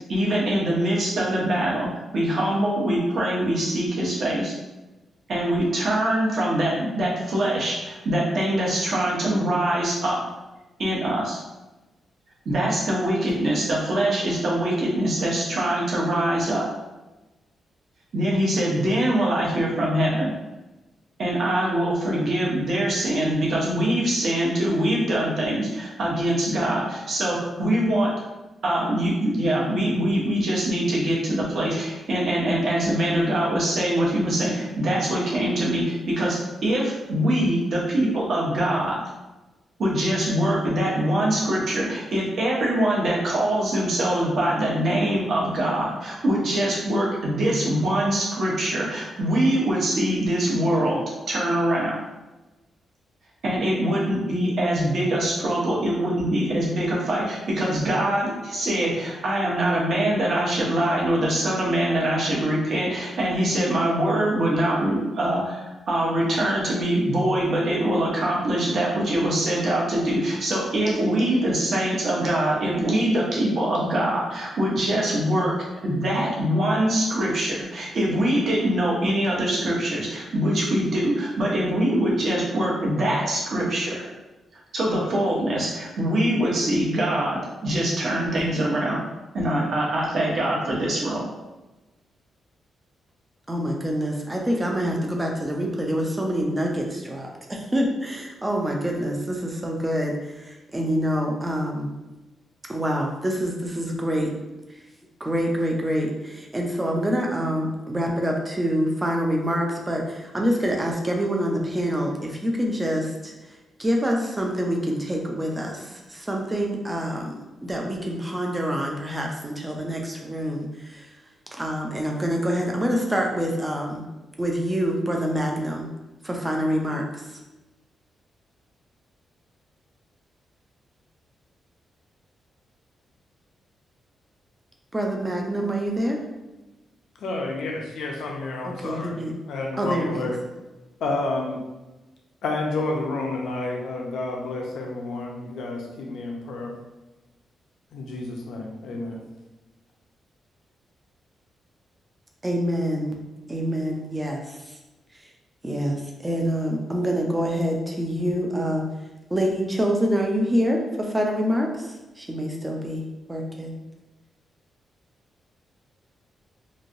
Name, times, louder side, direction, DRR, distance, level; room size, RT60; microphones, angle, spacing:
voice 1, 0.1-4.5 5.3-10.2 10.8-11.4 12.4-16.6 18.1-20.3 21.2-28.1 28.6-39.0 39.8-51.0 51.3-52.0 53.4-75.5 75.8-84.0 84.7-89.0 89.3-91.3, right 1 dB, 50° right, -4 dB, 0.8 m, -23 dB
voice 2, 93.5-101.9 102.7-104.3 105.2-113.3 113.8-117.3 117.6-121.1 121.6-124.0 124.4-125.9 126.2-127.4 134.9-136.2 138.6-139.3 139.8-140.3 152.4-153.2 153.5-154.6 155.6-158.8 159.3-163.0 163.3-163.7, equal, 15° right, 0 dB, 0.4 m, -26 dB
voice 3, 137.2-139.2 139.5-140.3 141.0-141.6 142.4-146.7 147.9-149.2, left 2 dB, 75° left, 0 dB, 0.6 m, -30 dB
3.0 x 2.6 x 2.5 m, 1.1 s
wide cardioid pair, 175°, 0 cm